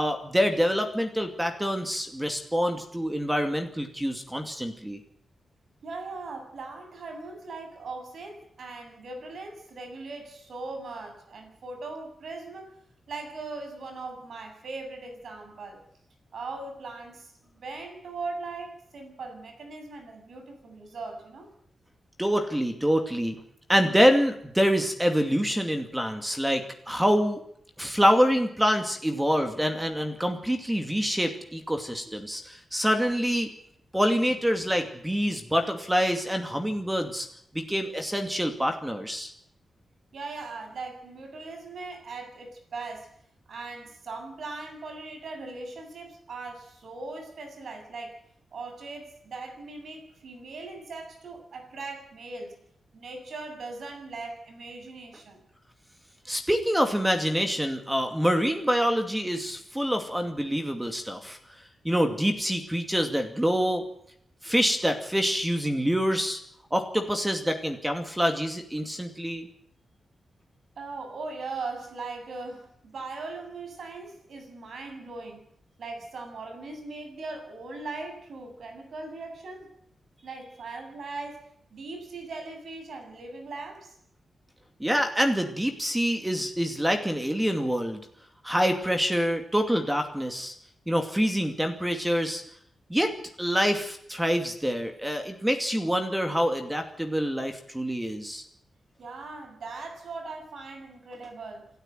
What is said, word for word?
Uh, their developmental patterns respond to environmental cues constantly. Yeah, yeah. Plant hormones like auxin and gibberellins regulate so much, and photoprism, like uh, is one of my favorite example. How plants bend toward light, simple mechanism and a beautiful result. You know. Totally, totally. And then there is evolution in plants, like how flowering plants evolved and, and, and completely reshaped ecosystems. Suddenly, pollinators like bees, butterflies, and hummingbirds became essential partners. Yeah, yeah, like mutualism at its best. And some plant pollinator relationships are so specialized, like orchids that mimic female insects to attract males. Nature doesn't lack imagination. Speaking of imagination, uh, marine biology is full of unbelievable stuff. You know, deep sea creatures that glow, fish that fish using lures, octopuses that can camouflage eas- instantly. Uh, oh yes, like uh, bioluminescence is mind blowing. Like some organisms make their own light through chemical reactions, like fireflies, deep sea jellyfish, and living lamps. Yeah, and the deep sea is, is like an alien world. High pressure, total darkness, you know, freezing temperatures. Yet life thrives there. Uh, it makes you wonder how adaptable life truly is. Yeah, that's what I find incredible.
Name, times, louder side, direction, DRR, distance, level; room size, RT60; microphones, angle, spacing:
voice 1, 0.0-5.0 22.2-23.4 23.7-27.4 27.8-33.5 33.9-37.3 37.5-39.3 56.2-61.4 61.8-63.8 64.4-66.4 66.7-69.5 84.8-88.0 88.4-90.5 90.9-92.4 92.9-98.4, equal, 5° right, 5 dB, 2.5 m, -26 dB
voice 2, 5.8-12.7 13.1-15.8 16.3-21.5 40.1-43.1 43.5-48.2 48.5-52.6 52.9-55.4 70.8-75.4 75.8-79.7 80.2-84.0 99.0-101.7, right 3 dB, 65° right, 5 dB, 7.8 m, -39 dB
28.0 x 13.0 x 9.2 m, 0.70 s
wide cardioid pair, 140°, 0 cm